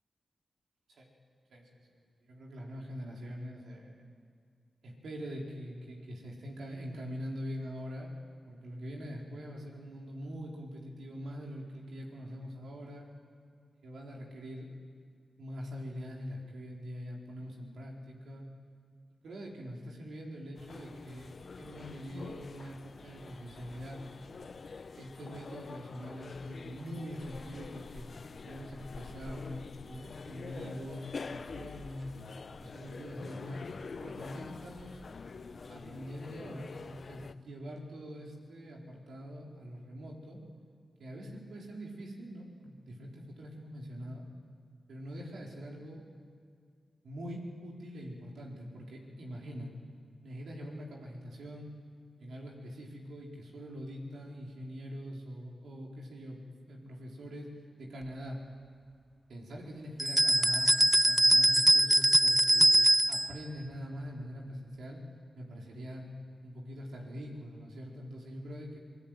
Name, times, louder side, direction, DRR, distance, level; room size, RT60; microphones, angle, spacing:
voice 1, 1.5-1.8 2.2-4.1 4.8-8.1 8.4-13.1 13.8-14.7 15.4-18.5 19.2-24.0 25.0-28.1 28.5-33.6 34.0-35.0 35.6-40.4 41.0-44.3 44.9-46.0 47.0-49.7 50.2-51.7 52.2-57.5 57.8-58.4 59.3-60.7 61.0-62.7 63.1-65.0 65.3-66.0 66.4-68.8, equal, 85° right, -1 dB, 4.5 m, -43 dB
sound 1, 20.6-37.3, left 4 dB, 65° left, 0.8 m, -46 dB
sound 2, 60.0-63.3, right 1 dB, 15° right, 0.6 m, -23 dB
26.5 x 19.5 x 9.3 m, 2.1 s
cardioid pair, 45°, 0 cm